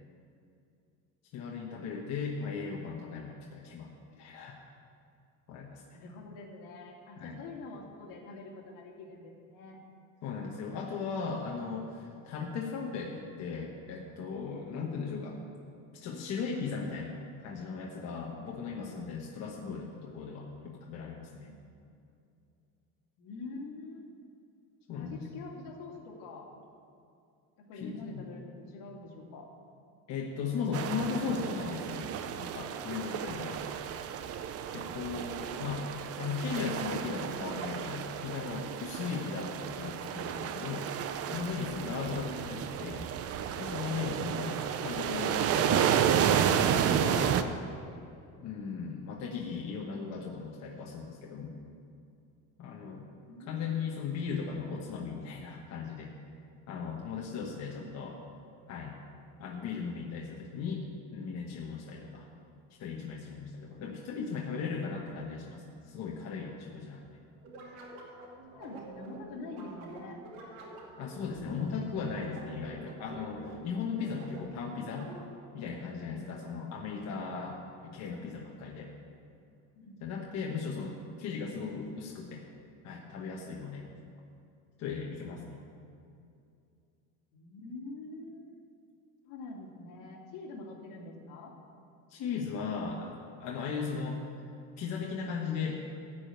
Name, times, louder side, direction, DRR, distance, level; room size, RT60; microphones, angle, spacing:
voice 1, 1.3-4.5 5.5-5.8 7.2-7.4 10.2-15.4 15.9-21.5 24.9-25.2 27.8-28.2 30.1-33.6 34.7-35.8 36.2-40.9 41.3-43.1 43.6-46.4 46.8-47.4 48.4-51.5 52.6-53.0 53.5-56.1 56.7-58.2 58.7-59.0 59.4-60.8 61.1-62.3 62.8-67.0 71.0-75.1 75.5-77.6 77.8-78.9 80.0-82.4 82.8-83.9 84.8-85.6 92.1-93.1 93.4-94.2 94.8-95.8, left 5 dB, 50° left, -2 dB, 1.4 m, -37 dB
voice 2, 5.9-9.8 18.3-18.5 21.4-21.6 23.2-24.1 24.9-26.5 27.6-29.5 53.2-53.8 57.5-58.0 68.2-68.3 68.5-70.2 76.0-76.4 79.7-80.0 87.3-88.7 89.2-91.5, left 3 dB, 75° left, 0 dB, 2.3 m, -46 dB
sound 1, 30.7-47.4, right 9 dB, 45° right, 0.7 m, -32 dB
sound 2, 67.4-75.5, right 2 dB, 85° right, 2.7 m, -48 dB
15.5 x 5.1 x 9.1 m, 2.5 s
cardioid pair, 145°, 33 cm